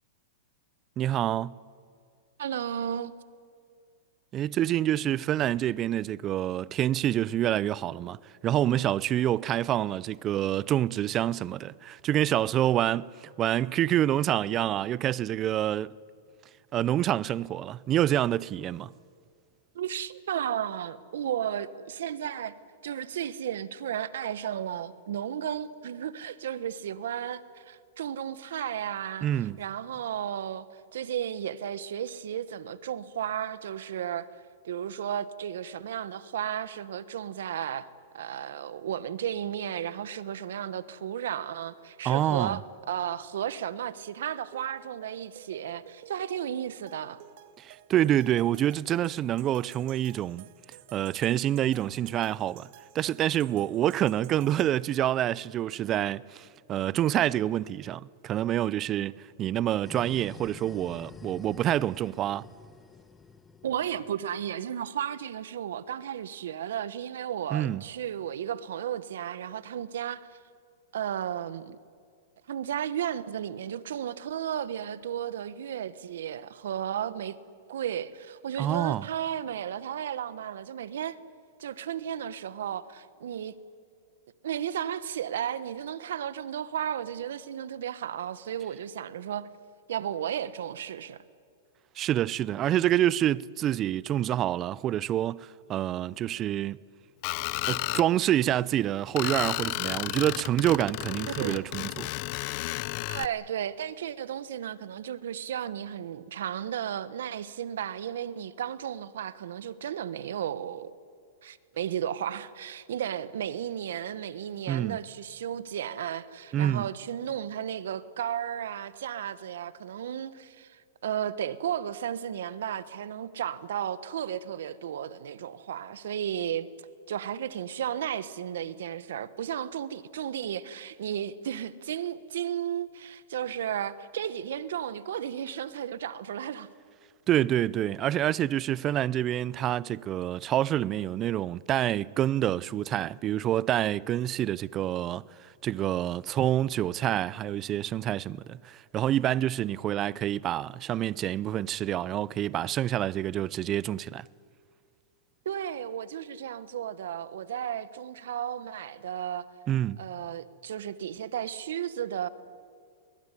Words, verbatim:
你好，Hello，诶，最近就是芬兰这边的这个天气就是越来越好了嘛，然后我们小区又开放了这个种植箱什么的，就跟小时候玩玩 Q Q 农场一样啊，又开始这个呃农场生活了。你有这样的体验吗？不是吧？我现在就是最近突然爱上了农耕，就是喜欢种种菜呀，嗯，然后最近也在学习怎么种花，就是比如说这个什么样的花适合种在呃我们这一面，然后适合什么样的土壤，适合哦。呃和什么其他的花种在一起，就还挺有意思的。对对对，我觉得这真的是能够成为一种，呃，全新的一种兴趣爱好吧。但是，但是我我可能更多的聚焦在是就是在，呃，种菜这个问题上，可能没有就是你那么专业，或者说我我我不太懂种花。我也不专业，就是花这个是我刚开始学的，是因为我嗯，去我一个朋友家，然后他们家，呃，他们家院子里面就种了特别多的月季和玫瑰，我就觉得哦，太美了，太浪漫了。就每天就春天的时候，你每天早上起来，你就能看到这么多花儿我就觉得心情特别好，所以我就想着说，要不我也种试试。是的，是的，而且这个就是自己种植好了，或者说呃，就是呃装饰一下自己的后院儿或者怎么样，我觉得成就感肯定特别的充足。对对，但这个东西呢，可能就是需要你很长的耐心吧，因为你刚种的话，可能就真的没有没几朵花，你得每一年每一年的嗯去修剪，然后嗯。去弄它那个杆儿啊、架子呀，可能呃得过个三四年吧，才能长到特别特别多的那种花，所以就还是挺需要耐心的一件事儿，不像种地，种地你今今就是这几天种，你过几天生菜就长出来了。对对对，而且而且就是芬兰这边，它这个超市里面有那种带根的蔬菜，比如说带根系的这个这个葱、韭菜，还有一些生菜什么的。然后一般就是你回来可以把上面剪一部分吃掉，然后可以把剩下的这个就直接种起来。对，我就是这样做的。我在中超买的，嗯，呃，就是底下带须子的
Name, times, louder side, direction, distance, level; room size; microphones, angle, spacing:
voice 1, 1.0-1.6 4.3-8.2 8.4-15.9 16.7-18.9 29.2-29.6 42.0-42.6 47.6-50.5 50.9-52.7 52.9-62.5 67.5-67.8 78.6-79.0 92.0-96.8 97.7-102.1 114.7-115.0 116.5-116.9 137.3-145.2 145.6-154.3 159.7-160.0, right 12 dB, 30° right, 0.5 m, -27 dB
voice 2, 2.4-3.1 19.7-22.5 22.8-30.7 30.9-34.3 34.6-37.9 38.1-42.6 42.9-47.2 63.6-70.3 70.9-71.8 72.5-77.3 77.7-81.2 81.6-83.5 84.4-89.5 89.9-91.2 101.3-101.7 103.1-110.9 111.4-126.7 127.1-136.7 155.4-159.5 160.0-162.3, right 10 dB, 75° right, 1.2 m, -34 dB
sound 1, 44.5-55.1, right 12 dB, 55° right, 1.3 m, -53 dB
sound 2, 59.8-64.7, left 6 dB, 15° left, 0.9 m, -49 dB
Screech, 97.2-98.1 99.2-103.3, left 22 dB, 50° left, 0.6 m, -32 dB
21.5 x 21.5 x 9.9 m
hypercardioid pair, 130°, 0 cm